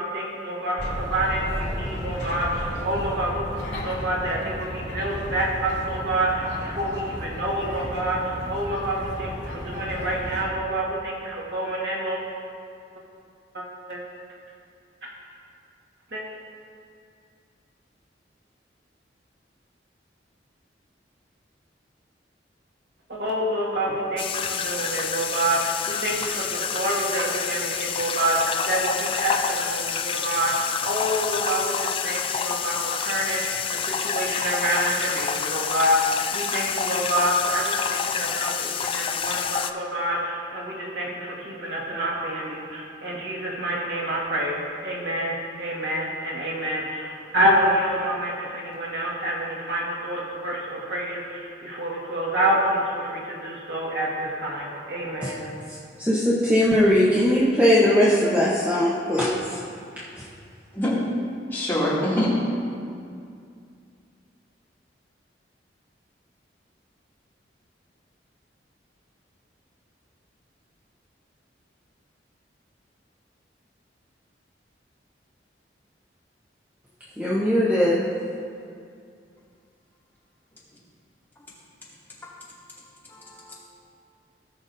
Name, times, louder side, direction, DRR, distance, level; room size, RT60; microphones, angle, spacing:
voice 1, 0.0-3.4 3.7-12.2 13.5-14.0 16.1-16.2 23.1-55.5, right 1 dB, 70° right, -4 dB, 1.9 m, -27 dB
sound 1, 0.8-10.4, equal, 75° left, 2.4 m, -33 dB
sound 2, 24.2-39.7, left 7 dB, 30° left, 0.3 m, -28 dB
voice 2, 56.0-59.6 77.2-78.1, equal, 10° right, -8 dB, 1.0 m, -20 dB
voice 3, 61.5-62.4 82.2-82.4 83.1-83.6, left 1 dB, 10° left, -9 dB, 2.5 m, -25 dB
18.0 x 6.0 x 2.7 m, 2.4 s
head